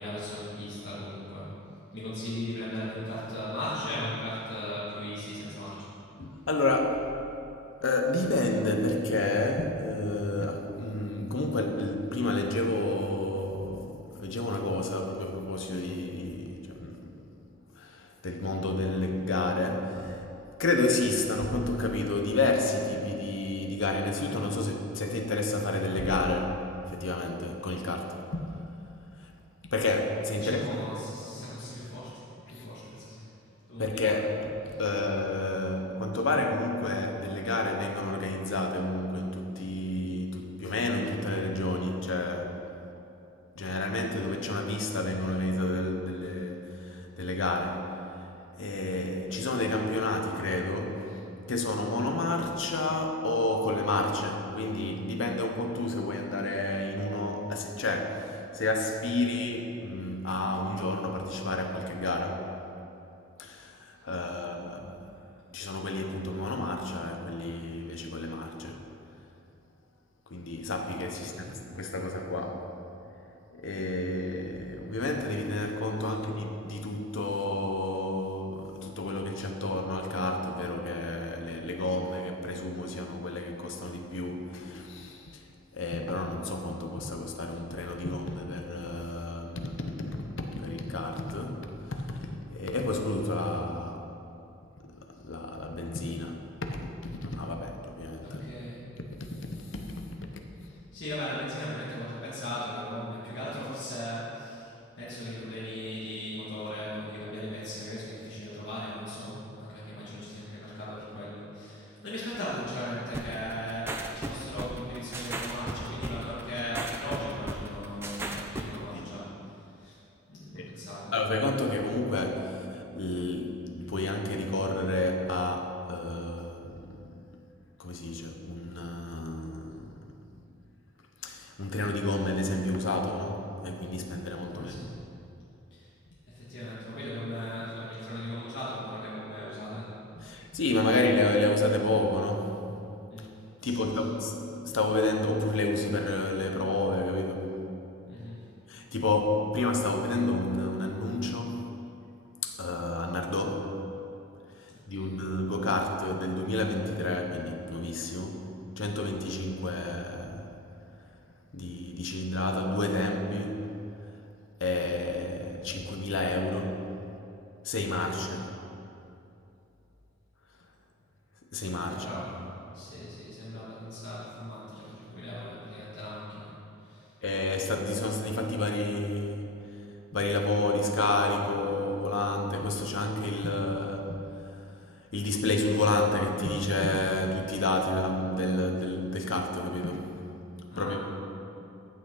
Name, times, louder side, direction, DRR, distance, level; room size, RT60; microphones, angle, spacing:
voice 1, 0.0-1.5 1.9-5.9 30.4-32.2 32.5-33.3 33.7-34.2 34.7-34.8 64.6-65.2 71.2-71.5 76.1-76.2 98.2-98.8 100.9-119.9 120.3-121.1 134.5-134.9 135.7-135.9 136.3-139.9 140.2-140.5 143.1-144.0 148.1-148.4 154.7-155.2 168.1-168.4 171.9-172.4 172.7-176.5 176.8-177.1 190.7-191.0, left 1 dB, 65° left, -9 dB, 1.8 m, -38 dB
voice 2, 6.2-7.1 7.8-17.1 17.8-20.2 20.6-26.5 26.9-28.4 29.7-30.8 32.5-32.6 33.8-34.3 34.7-42.6 43.6-47.8 48.5-51.2 51.5-62.4 63.4-64.8 65.5-68.8 70.3-72.6 73.5-85.4 85.7-94.0 95.2-96.4 96.7-98.4 99.2-99.9 118.9-119.2 120.6-120.7 121.1-127.1 127.8-130.0 131.2-134.9 140.2-142.5 143.2-143.3 143.6-147.6 148.7-151.7 152.4-153.7 154.6-158.5 158.8-160.5 161.5-163.7 164.6-166.8 167.6-168.5 171.5-172.1 177.2-179.5 180.1-184.2 185.1-190.1 190.8-191.0, left 2 dB, 90° left, 4 dB, 0.8 m, -30 dB
sound 1, 113.1-118.8, right 1 dB, 10° right, 0.5 m, -35 dB
14.5 x 6.4 x 3.8 m, 2.7 s
head